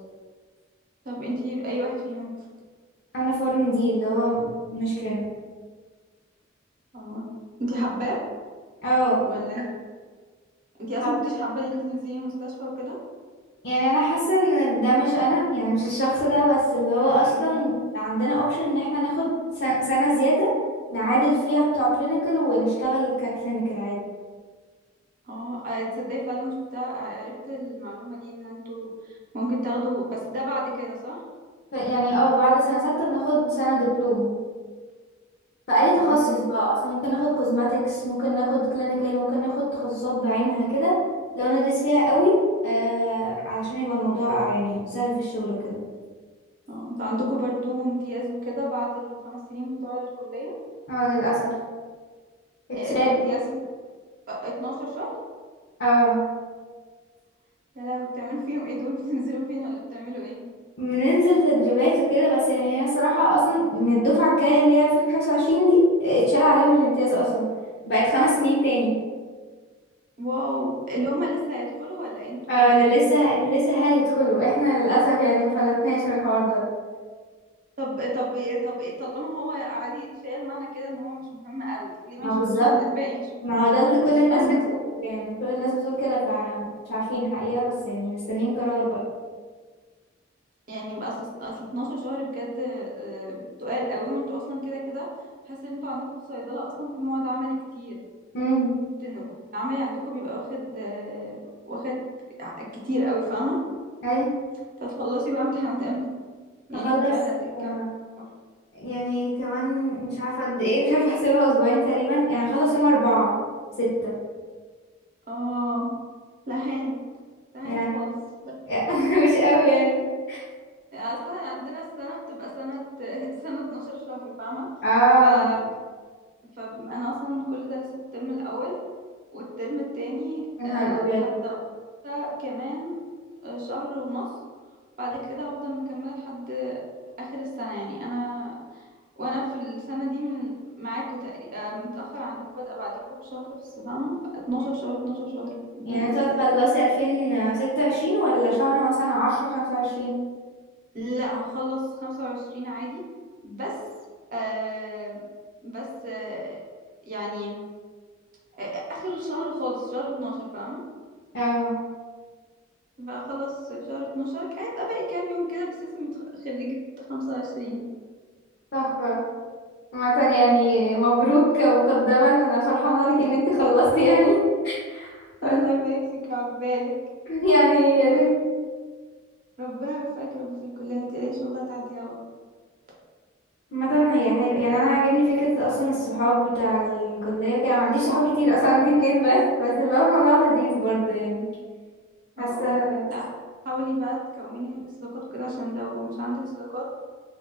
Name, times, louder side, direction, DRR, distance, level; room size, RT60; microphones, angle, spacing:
voice 1, 1.0-2.3 6.9-7.3 7.6-8.2 9.2-9.8 10.8-13.0 17.3-17.5 25.3-31.2 35.9-36.5 46.7-50.5 52.7-53.7 54.3-55.1 57.7-60.4 70.2-73.0 77.8-83.4 84.0-84.6 90.7-95.1 95.5-98.0 99.0-99.2 99.5-101.4 101.7-102.0 102.4-103.6 104.8-106.0 106.7-107.7 108.2-108.3 115.3-115.9 116.5-117.0 117.5-118.1 118.4-118.5 120.9-124.7 125.2-125.6 126.6-127.9 128.1-128.8 129.3-131.5 132.0-133.0 133.4-134.3 135.0-136.8 137.2-138.9 139.2-146.6 150.9-153.0 153.4-153.8 154.3-155.2 155.6-156.6 157.1-157.6 158.5-160.8 163.0-167.8 175.4-176.9 178.1-178.2 179.6-182.2 192.4-192.8 193.1-193.3 193.6-196.9, equal, 45° right, -3 dB, 0.7 m, -31 dB
voice 2, 3.1-5.2 8.8-9.2 11.0-11.3 13.6-20.5 20.9-24.0 31.7-34.3 35.7-40.9 41.4-42.4 42.6-45.8 50.9-51.5 52.9-53.2 55.8-56.2 60.8-67.5 67.9-68.9 72.5-76.6 82.2-82.7 83.4-89.0 98.3-98.7 104.0-104.3 106.7-107.1 107.5-107.9 108.8-113.3 113.8-114.1 117.6-118.0 118.7-120.0 120.3-120.4 124.8-125.5 130.6-131.3 144.5-144.7 145.9-150.1 161.3-161.8 168.7-169.2 169.9-175.6 177.3-178.3 183.7-191.4 192.4-193.1, right 1 dB, 60° left, -7 dB, 0.6 m, -22 dB
2.3 x 2.3 x 3.7 m, 1.5 s
head